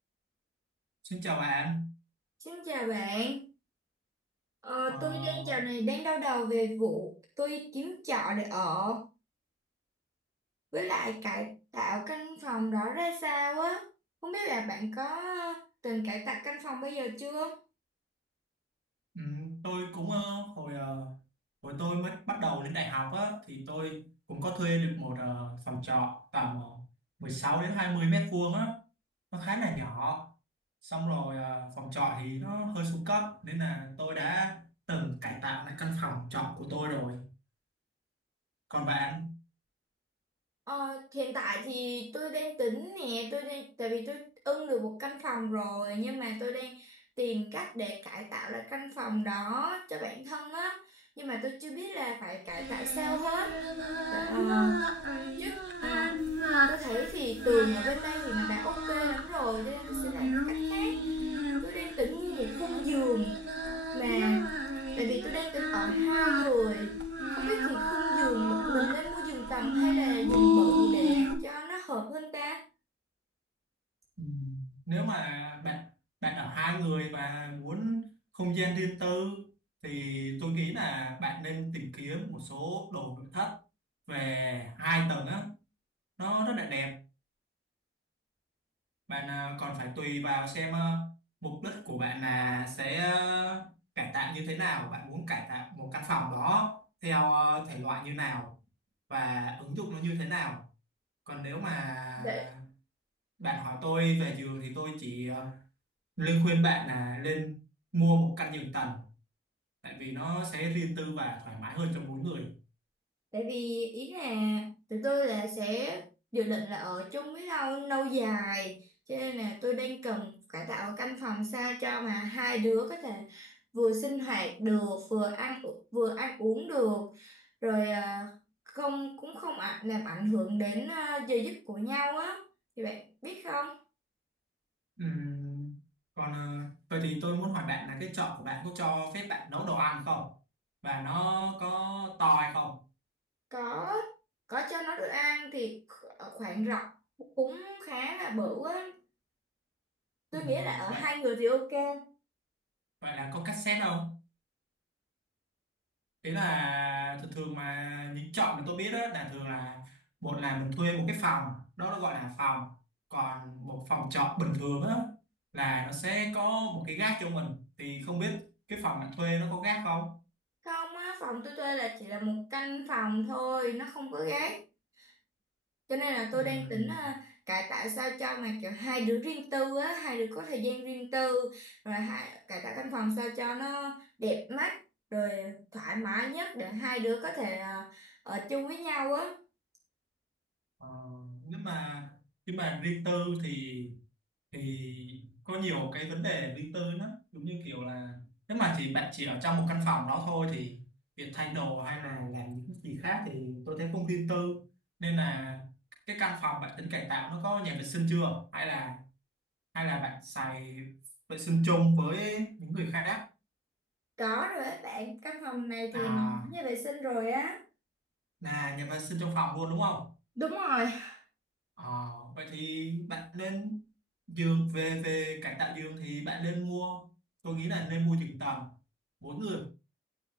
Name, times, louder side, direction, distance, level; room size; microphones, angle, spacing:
voice 1, 1.1-1.8 4.9-5.6 19.1-21.1 21.6-24.0 24.3-26.8 27.2-28.8 29.3-30.3 30.8-34.6 34.9-37.3 38.7-39.3 74.2-75.8 76.2-78.0 78.3-79.5 79.8-83.6 84.1-85.6 86.2-87.0 89.1-91.0 91.4-93.7 94.0-98.5 99.1-100.6 101.3-102.6 103.4-105.6 106.2-107.6 107.9-109.0 109.8-112.5 135.0-135.7 136.2-140.3 140.8-142.8 150.3-150.6 150.9-151.0 153.0-154.1 156.2-159.9 160.2-162.7 163.1-165.1 165.5-168.4 168.7-170.1 176.3-176.9 190.8-192.1 192.5-194.0 194.5-198.2 198.5-200.8 201.2-204.6 205.0-205.6 206.1-209.0 209.7-210.9 211.3-213.2 215.9-216.5 218.4-220.1 221.8-223.8 224.3-227.0 227.4-228.7 229.2-229.6, right 1 dB, 70° right, 5.3 m, -33 dB
voice 2, 2.4-3.4 4.6-9.0 10.7-13.8 14.2-17.6 40.7-53.5 54.1-54.8 55.4-56.1 56.7-61.4 61.6-63.4 63.9-64.5 65.0-66.9 67.3-72.6 102.2-102.5 113.3-116.0 116.3-118.8 119.1-128.3 128.7-132.4 132.8-133.8 143.5-144.1 144.5-146.9 147.4-148.9 150.3-152.1 170.6-174.6 175.0-175.1 175.9-184.8 185.1-189.4 214.2-217.6 220.4-221.2, right 1 dB, 20° right, 2.6 m, -33 dB
Singing, 52.6-71.3, left 1 dB, 90° right, 3.2 m, -31 dB
sound 1, 56.2-63.3, left 3 dB, 30° left, 7.0 m, -55 dB
17.5 x 7.1 x 3.4 m
head